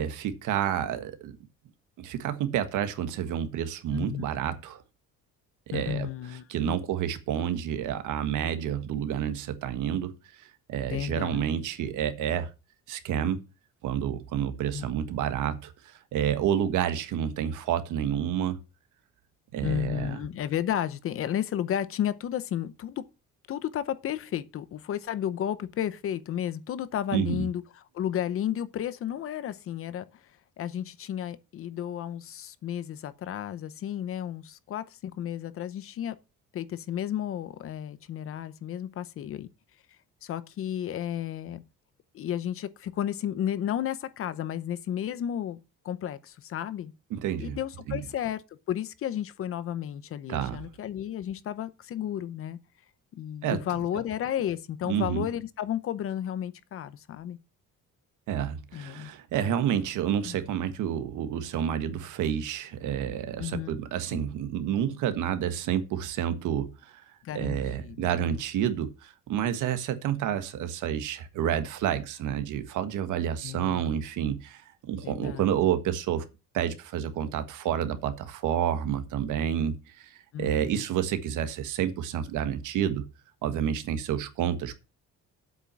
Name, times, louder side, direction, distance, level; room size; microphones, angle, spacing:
voice 1, 0.0-1.4 2.0-4.8 5.7-10.1 10.4-12.5 12.9-13.4 13.8-18.6 19.5-20.2 27.1-27.5 47.1-47.6 47.9-48.0 50.3-50.6 53.4-53.6 54.8-55.3 58.3-67.0 67.3-76.2 76.5-83.1 83.4-84.7, right 9 dB, 70° right, 1.6 m, -29 dB
voice 2, 3.9-4.3 5.7-6.8 10.9-11.5 14.7-14.8 19.6-23.0 23.5-27.6 27.9-30.0 30.6-36.2 36.5-39.5 40.2-41.6 42.1-45.6 45.8-46.9 47.4-48.4 48.7-52.6 53.2-57.4 58.7-59.1 60.2-60.4 63.4-63.8 64.1-64.2 67.2-68.4 73.4-73.8 75.0-75.6 80.3-80.8, left 10 dB, 45° left, 0.8 m, -33 dB
8.2 x 5.9 x 7.4 m
cardioid pair, 175°, 31 cm